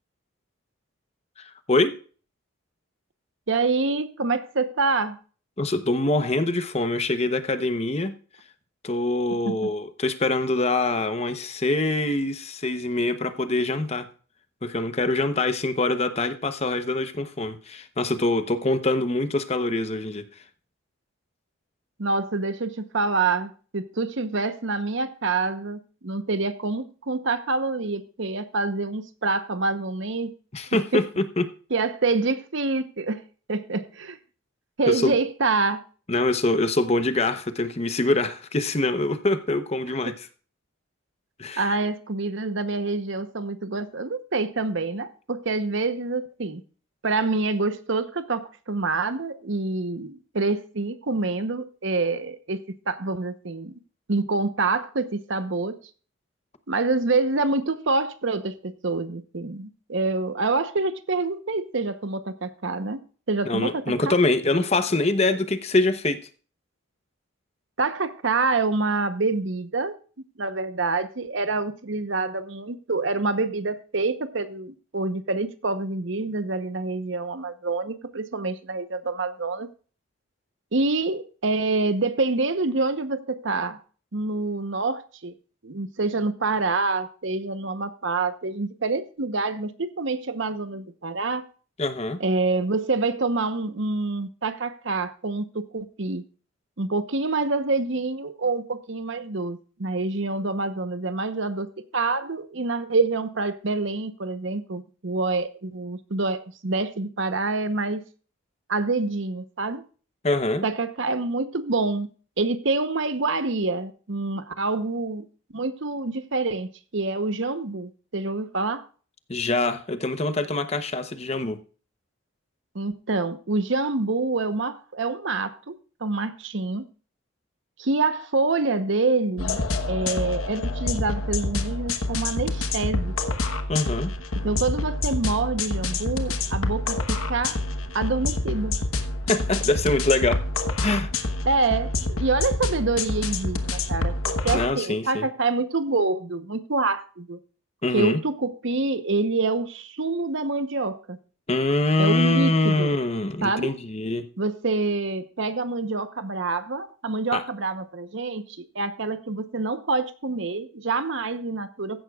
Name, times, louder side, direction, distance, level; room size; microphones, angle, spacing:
voice 1, 1.4-1.9 5.6-8.1 8.8-14.1 14.6-20.3 30.5-31.4 34.9-35.1 36.1-40.3 41.4-41.8 63.5-66.2 91.8-92.2 110.2-110.6 119.3-121.6 133.7-134.1 139.3-140.4 140.8-141.1 144.5-145.3 147.8-148.2 151.5-154.3 157.3-157.4, left 2 dB, 30° left, 0.8 m, -24 dB
voice 2, 3.5-5.2 9.5-9.7 22.0-30.3 30.9-31.0 31.7-33.2 33.5-34.2 34.8-35.8 40.0-40.1 41.6-46.6 47.0-52.6 52.9-53.7 54.1-55.8 56.7-63.0 63.3-64.2 67.8-70.0 70.4-79.7 80.7-83.8 84.1-85.4 85.6-91.5 92.2-96.2 96.8-108.0 108.7-109.8 110.6-112.1 112.4-115.2 115.5-118.8 122.7-126.8 127.8-129.6 129.9-133.1 134.4-137.6 137.9-138.8 141.5-147.4 147.9-151.2 152.0-153.0 153.4-153.7 154.4-162.0, right 3 dB, 60° right, 0.9 m, -26 dB
sound 1, 129.4-144.7, left 2 dB, 80° left, 1.2 m, -27 dB
15.5 x 11.5 x 2.4 m
head